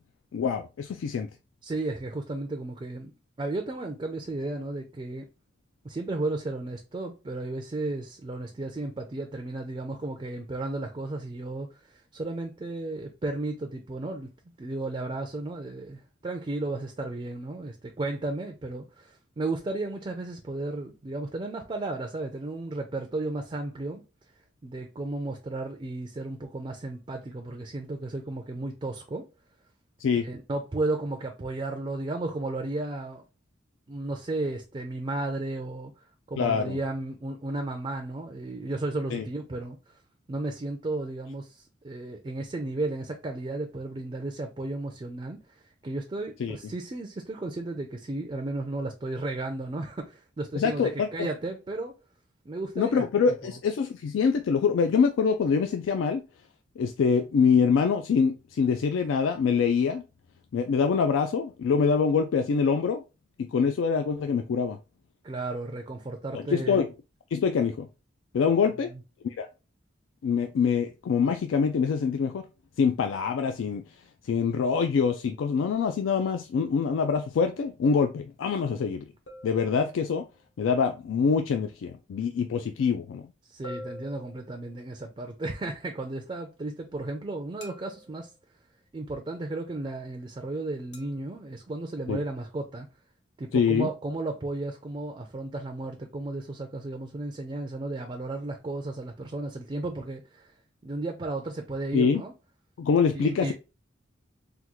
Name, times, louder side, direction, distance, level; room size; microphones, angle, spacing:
voice 1, 0.3-1.3 30.0-30.3 36.4-36.8 39.1-39.2 46.4-46.6 50.5-51.3 52.8-56.2 56.8-60.0 60.5-63.0 63.4-64.8 66.3-66.9 67.3-67.9 68.3-68.9 69.2-69.5 70.2-72.4 72.8-73.8 74.2-79.0 79.4-80.3 80.6-83.3 92.1-92.2 93.5-93.9 101.9-102.2 102.8-103.5, left 6 dB, 85° left, 0.3 m, -25 dB
voice 2, 1.6-3.1 3.4-5.3 5.8-14.3 14.6-24.0 24.6-29.3 30.2-33.2 33.9-35.9 36.3-40.0 40.3-45.4 45.8-51.9 52.5-53.1 53.4-53.6 65.2-66.9 68.9-69.0 83.5-88.3 88.9-92.9 93.4-100.5 100.8-102.3 103.1-103.5, right 2 dB, 25° right, 0.4 m, -34 dB
sound 1, 79.3-80.3 83.6-85.0 87.6-88.3 90.9-91.2, left 1 dB, 65° left, 0.7 m, -46 dB
3.5 x 2.2 x 2.9 m
head